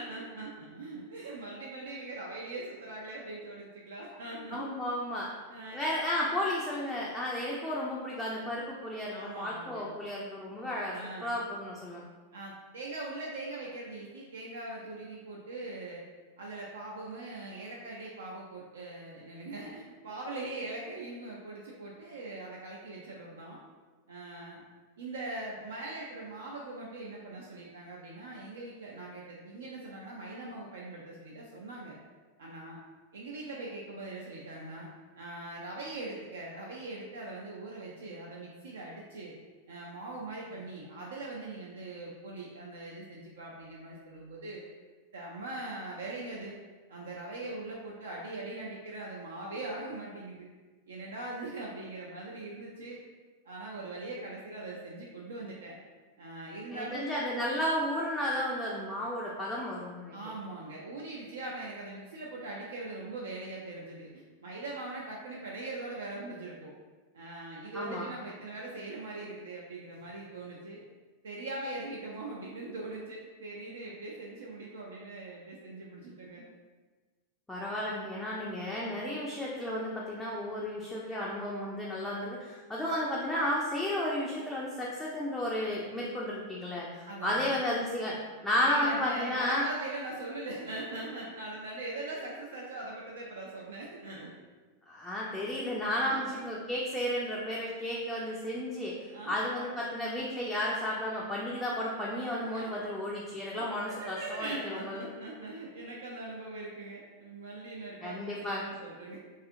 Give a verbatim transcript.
Multi multi இங்க ரவையிலே சுத்துறாங்க அப்படின்னு தோணுச்சுங்களா? ஆமா, ஆமா. வேற ஆ போளி சொல்லுங்க. ஆ அது எனக்கும் ரொம்ப பிடிக்கும். அந்த பருப்பு போலியா இருக்கட்டும், பால்கோவா ஆமாமா. போலியா இருக்கட்டும், ரொம்பவே அழகா ஆ. சூப்பரா இருக்கும்னு நான் சொல்லுவேன். ஆ தேங்கா உள்ள தேங்கா வைக்கிறது ஈஸி. தேங்காவ துருவி போட்டு, அதில பாவும், ஏலக்காயிலேயே பாவும் போட்டு என்னதுங்க பாவுலயே ஏலக்காயும் பொடிச்சு போட்டு, அத கலக்கி வச்சுறது தான். ஆ இந்த மேல இருக்கிற மாவுக்கு மட்டும் என்ன பண்ண சொல்லியிருக்காங்க அப்படின்னா, எங்க வீட்ல நான் கேட்டதுக்கு இங்க என்ன சொன்னாங்கன்னா, மைதா மாவு பயன்படுத்த சொல்லி தான் சொன்னாங்க. ஆனா, எங்க வீட்ல போய் கேட்கும்போது என்ன சொல்லிட்டாங்கன்னா, ஆ ரவைய எடுத்துக்க. ரவைய எடுத்து அத வந்து ஊற வச்சு, அத மிக்ஸியில அடிச்சு, அ மாவு மாரி பண்ணி, அதில வந்து நீ வந்து போலி அந்த இது செஞ்சுக்கலாம் அப்படிங்கிற மாரி சொல்லும்போது, செம்ம வேலைங்க அது. அந்த ரவைய உள்ள போட்டு அடி அடின்னு அடிக்கிறேன். அது மாவே ஆக மாட்டேங்குது. என்னடா இது அப்படிங்கிற மாதிரி இருந்துச்சு. ஆனா, ஒரு வழியா கடைசியில அத செஞ்சு கொண்டு வந்துட்டேன். ஆ எனக்கு இருந்தாலும் தெரிஞ்சு அது நல்லா ஊறுனா தான் வந்து அது மாவோட பதம் வரும்னு நெனைக்கிறேன். ஆமாங்க. ஊறிடுச்சு. ஆனா, எனக்கு அத மிக்ஸியில போட்டு அடிக்கிறது ரொம்ப வேலையா தெரிஞ்சது. மைதா மாவுனா டக்குனு பெனையிறதோட வேல முடிஞ்சிருக்கும். ஆ இது ஆமா. வந்துட்டு நம்ம இத்தன வேல செய்ற மாரி இருக்குதே அப்படிங்கிற மாரி தோணுச்சு. தெரியாம இறங்கிட்டோமோ அப்படின்னு தோணுச்சு. சரின்னு எப்படியோ செஞ்சு முடிப்போம் அப்படின்னு எப்படியோ செஞ்சு முடிச்சுட்டேங்க. பரவாயில்லங்க. ஏன்னா, நீங்க நெறைய விஷயத்துல வந்து பார்த்தீங்கன்னா, ஒவ்வொரு விஷயத்துலயும் அனுபவம் வந்து நல்லா இருந்தது. அதுவும் வந்து பார்த்தீங்கன்னா, செய்ற ஒரு விஷயத்துல வந்து சக்சஸ்ன்ற ஒரு மேற்கொண்டிருக்கீங்கல்ல, அதே அதாங்க. வந்து அதிசயம். நான்லாம் வந்து இல்லங்க பார்த்தீங்கன்னா நடக்காததையெல்லாம் நான் சொல்லல. நானு நானு எதெல்லாம் சக்சஸ் ஆச்சோ அத மட்டும் தான் இப்ப நான் சொன்னேன். ஆ தெரியுது. நான்லாம் வச்சுக்கோ கேக் செய்றேன்ற பேர்ல கேக்க வந்து செஞ்சு, அது ஆஹா. வந்து பார்த்தீங்கன்னா, வீட்ல யாரும் சாப்பிடாம பன்னிக்கு தான் போட்டேன். பன்னியே வந்து மோந்து பார்த்துட்டு ஓடிச்சு. எனக்கெல்லாம் மனசு கஷ்டமாயிடுச்சு ரொம்பவே. எனக்கு அந்த அனுபவம் இருக்குங்க. மல்லி இன்னொருக்கா நீங்க கண்டிப்பா. சொல்லுங்க சொல்றேங்க.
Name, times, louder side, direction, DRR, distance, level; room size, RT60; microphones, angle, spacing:
voice 1, 0.0-4.9 5.5-5.9 9.1-9.9 10.9-11.4 12.3-16.0 16.4-23.6 24.1-24.6 25.0-32.0 32.4-32.8 33.1-34.9 35.2-39.3 39.7-44.6 45.1-46.6 46.9-50.5 50.9-53.0 53.5-55.7 56.2-57.0 60.1-66.7 67.1-70.8 71.2-76.4 87.1-87.6 88.6-94.3 96.0-96.4 99.1-99.6 102.5-102.8 103.6-109.2, right 2 dB, 65° right, -4 dB, 0.3 m, -41 dB
voice 2, 4.5-5.3 5.7-12.0 56.7-60.1 67.7-68.1 77.5-88.2 88.4-89.6 94.9-105.0 108.0-108.6, left 1 dB, 5° left, -6 dB, 0.4 m, -33 dB
2.7 x 2.3 x 2.5 m, 1.4 s
figure-of-eight pair, 90°, 0 cm